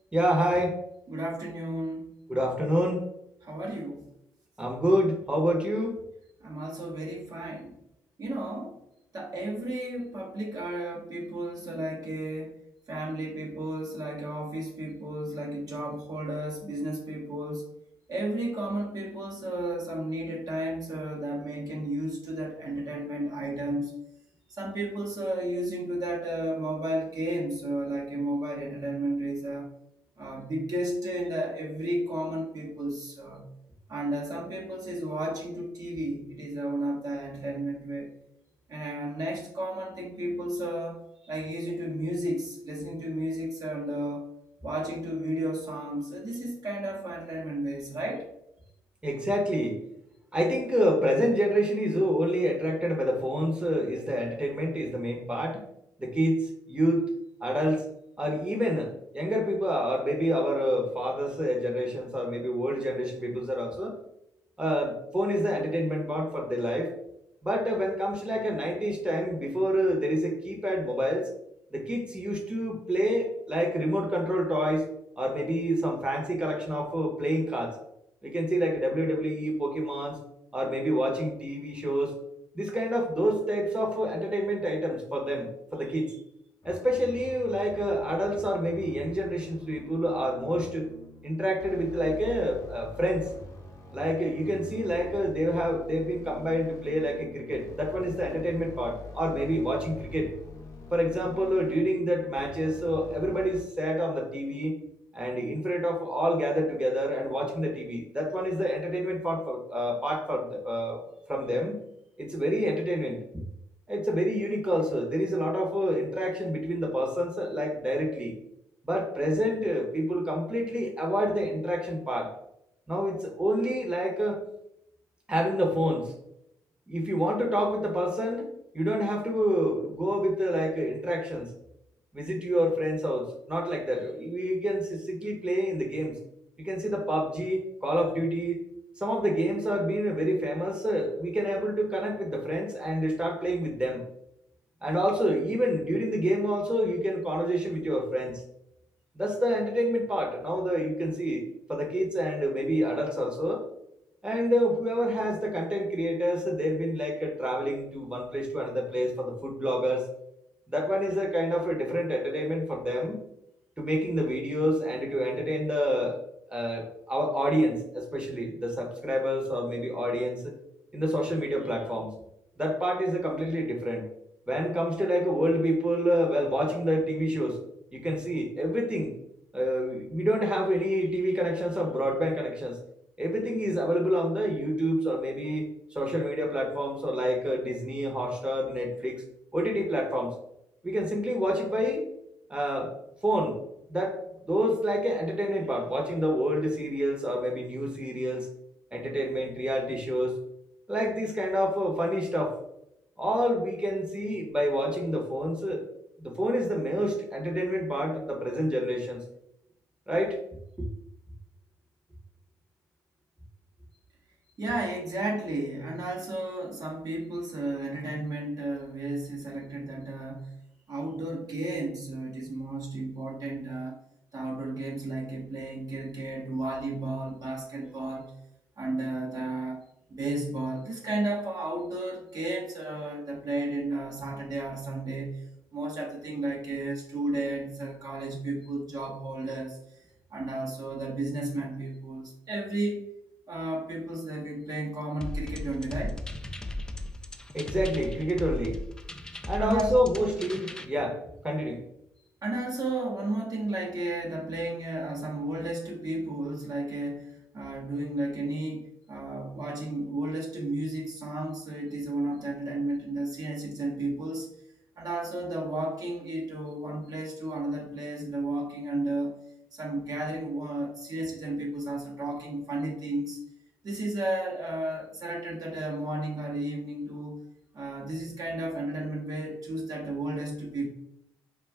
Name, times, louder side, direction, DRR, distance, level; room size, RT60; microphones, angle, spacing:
voice 1, 0.1-0.8 2.3-3.0 4.6-6.0 49.0-49.8 50.3-55.7 56.0-57.0 57.4-57.8 58.2-64.0 64.6-66.9 67.4-71.3 71.7-74.9 75.2-77.8 78.2-80.2 80.5-82.1 82.5-86.1 86.6-90.9 91.2-93.3 93.9-100.3 100.9-104.8 105.1-111.0 111.3-111.8 112.2-113.2 113.9-118.4 118.8-122.3 122.9-124.4 125.3-126.1 126.9-128.5 128.7-131.5 132.1-136.1 136.6-138.6 139.0-144.0 144.8-148.4 149.2-151.4 151.7-153.6 154.2-160.0 160.7-163.2 163.8-166.2 166.5-170.6 170.9-172.2 172.6-174.1 174.5-177.6 177.9-179.1 179.5-182.8 183.2-189.2 189.5-190.3 190.8-192.0 192.5-192.9 193.2-193.6 193.9-198.5 198.9-200.3 200.9-202.6 203.2-205.8 206.2-209.2 210.1-210.4 210.8-210.9 247.5-248.8 249.5-251.2 251.4-251.8, equal, 10° right, -1 dB, 0.9 m, -28 dB
voice 2, 1.1-2.2 3.4-4.1 6.4-7.8 8.2-8.8 9.1-12.6 12.9-17.7 18.1-23.9 24.5-29.7 30.2-33.5 33.9-38.1 38.7-41.0 41.3-44.3 44.6-48.3 214.6-220.6 220.9-224.0 224.3-228.3 228.8-229.8 230.1-235.5 235.7-240.0 240.3-243.0 243.5-246.1 249.6-249.9 252.4-264.5 265.0-269.3 269.7-273.4 273.8-277.4 277.7-280.9, right 1 dB, 45° right, -3 dB, 0.8 m, -33 dB
sound 1, 86.6-103.6, left 3 dB, 40° left, 0.7 m, -45 dB
sound 2, 245.2-250.8, left 1 dB, 10° left, 0.4 m, -36 dB
2.4 x 2.3 x 3.4 m, 0.79 s
hypercardioid pair, 45°, 8 cm